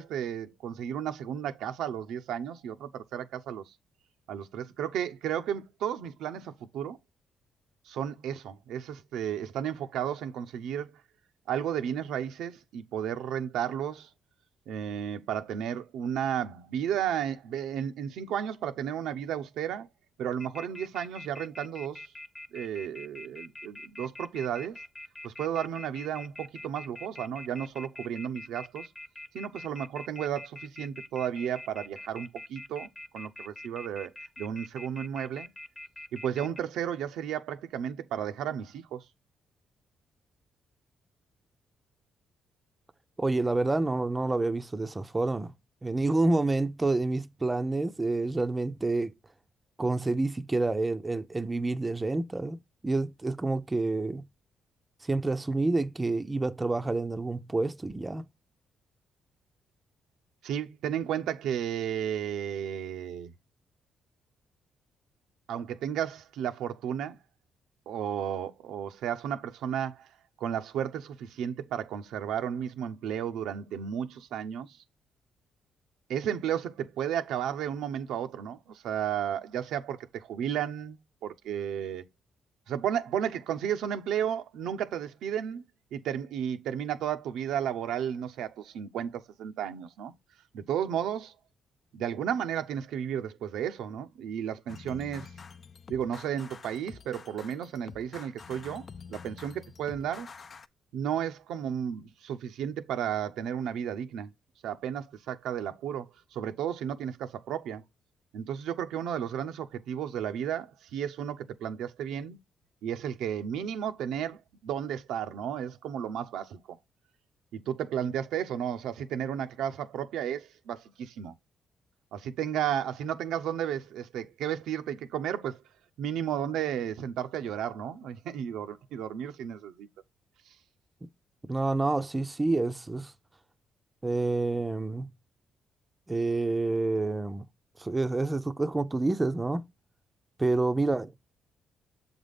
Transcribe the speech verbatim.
este, conseguir una segunda casa a los diez años y otra tercera casa a los, a los tres. Creo que, creo que todos mis planes a futuro son eso, es este, están enfocados en conseguir algo de bienes raíces y poder rentarlos eh, para tener una vida, en, en cinco años para tener una vida austera, pero a lo mejor en diez años ya rentando dos, eh, dos propiedades, pues puedo darme una vida un poquito más lujosa, ¿no? Ya no solo cubriendo mis gastos, sino pues a lo mejor tengo edad suficiente todavía para viajar un poquito con lo que reciba de, de un segundo inmueble, y pues ya un tercero ya sería prácticamente para dejar a mis hijos. Oye, la verdad no, no lo había visto de esa forma. En ningún momento de mis planes eh, realmente concebí siquiera el, el, el vivir de renta. Y es, es como que siempre asumí de que iba a trabajar en algún puesto y ya. Sí, ten en cuenta que aunque tengas la fortuna o, o seas una persona con la suerte suficiente para conservar un mismo empleo durante muchos años, ese empleo se te puede acabar de un momento a otro, ¿no? O sea, ya sea porque te jubilan, porque... O sea, pone, pone que consigues un empleo, nunca te despiden y, ter, y termina toda tu vida laboral, no sé, a tus cincuenta, sesenta años, ¿no? De todos modos, de alguna manera tienes que vivir después de eso, ¿no? Y las pensiones, digo, no sé en tu país, pero por lo menos en el país en el que estoy yo, la pensión que te pueden dar no es como suficiente para tener una vida digna. O sea, apenas te saca del apuro, sobre todo si no tienes casa propia. Entonces yo creo que uno de los grandes objetivos de la vida sí es uno que te planteaste bien y es el que mínimo tener dónde estar, ¿no? Es como lo más básico. Y tú te planteaste eso, ¿no? O sea, sí tener una casa propia es basiquísimo. Así tenga, así no tengas dónde ves, este, qué vestirte y qué comer, pues mínimo dónde sentarte a llorar, ¿no? Y, dor- y dormir si necesitas. No, no, sí, sí, es, es, em, em, es, es- es como tú dices, ¿no? Pero mira,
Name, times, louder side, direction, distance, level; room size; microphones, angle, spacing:
voice 1, 0.0-3.7 4.3-7.0 7.9-11.0 11.5-14.1 14.7-19.9 20.2-22.1 22.5-24.8 25.2-28.9 29.3-32.9 33.1-34.1 34.4-35.5 36.1-39.0 60.4-63.3 65.5-67.2 67.9-70.1 70.4-74.7 76.1-82.0 82.7-85.6 85.9-90.1 90.5-91.3 91.9-95.3 95.9-100.3 100.9-104.3 104.6-107.8 108.3-112.4 112.8-116.8 117.5-121.3 122.1-125.6 126.0-129.9, right 9 dB, 85° right, 0.6 m, -33 dB
sound 1, 20.4-36.6, left 2 dB, 20° left, 1.1 m, -44 dB
voice 2, 43.2-45.5 45.8-49.1 49.8-52.6 52.8-54.2 55.0-58.2 131.5-133.1 134.0-135.1 136.1-137.4 137.8-139.6 140.4-141.1, right 2 dB, 20° right, 0.5 m, -28 dB
sound 2, 94.7-100.7, left 5 dB, 40° left, 0.4 m, -47 dB
7.3 x 3.9 x 3.5 m
cardioid pair, 90°, 0 cm